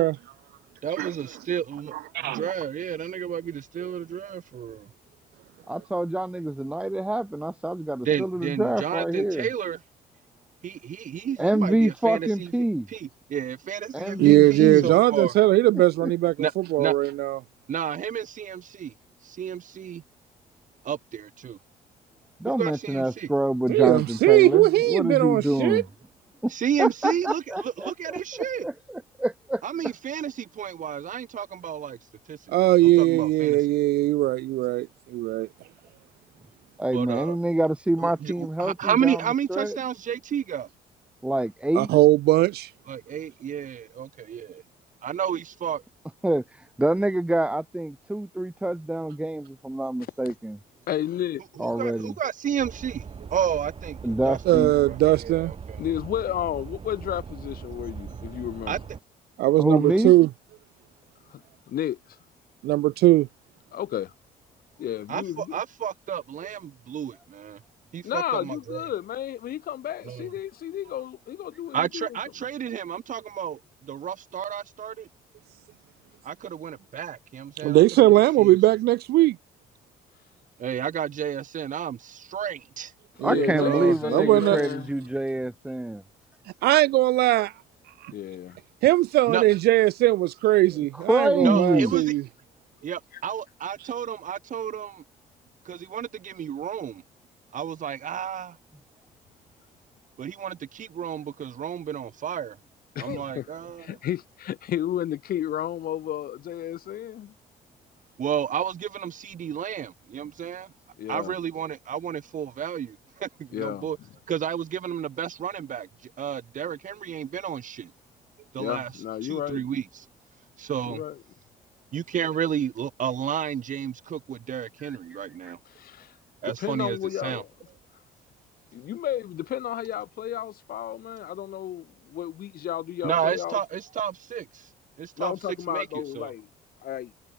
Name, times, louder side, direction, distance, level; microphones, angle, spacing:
voice 1, 0.8-1.9 2.2-4.9 8.0-9.8 10.6-12.5 12.9-15.3 16.4-16.5 16.8-17.0 17.7-18.9 19.2-20.0 20.8-21.6 22.5-23.3 26.5-28.7 29.6-32.0 32.3-32.4 32.8-33.6 36.9-37.4 38.0-40.7 42.9-44.5 45.0-45.8 51.6-53.0 53.3-54.0 54.2-54.4 54.8-55.8 58.7-58.8 59.9-60.0 65.1-67.6 67.9-68.8 70.0-70.3 71.7-75.1 76.2-78.5 80.6-82.9 83.4-83.9 89.3-89.4 91.4-92.1 92.8-95.0 95.6-97.0 97.5-98.6 100.2-102.6 103.0-104.0 108.2-110.7 111.1-114.0 114.3-117.9 118.5-118.9 119.2-120.0 120.6-121.0 121.9-125.6 126.4-127.4 133.0-134.7 135.0-135.3 135.7-136.3, right 9 dB, 50° right, 7.7 m, -31 dB
voice 2, 5.7-9.5 11.4-12.9 13.9-14.9 16.0-16.1 22.4-25.9 26.4-26.5 26.8-29.6 36.8-39.2 39.5-39.8 41.2-41.9 46.2-50.6 51.6-52.1 54.0-54.7 59.6-60.1 83.2-86.0 91.1-92.0 124.8-125.0 125.4-125.5, right 1 dB, 5° right, 2.2 m, -26 dB
voice 3, 14.2-17.4 23.7-25.8 32.5-35.5 41.8-42.7 54.5-55.5 59.4-60.3 62.6-63.3 77.6-79.4 83.2-84.6 86.6-87.5 88.8-92.2, right 17 dB, 70° right, 0.5 m, -20 dB
voice 4, 50.9-51.4 55.8-58.8 61.3-61.4 61.7-62.0 63.7-64.1 64.8-65.6 68.0-72.1 83.2-84.9 88.1-88.6 103.0-107.3 111.0-111.3 113.5-113.9 118.6-119.6 120.9-121.2 125.8-126.1 126.4-127.5 128.7-133.6 135.2-136.5 136.8-137.1, left 11 dB, 60° left, 7.4 m, -32 dB
sound 1, 52.6-59.0, right 6 dB, 35° right, 6.2 m, -40 dB
cardioid pair, 110°, 17 cm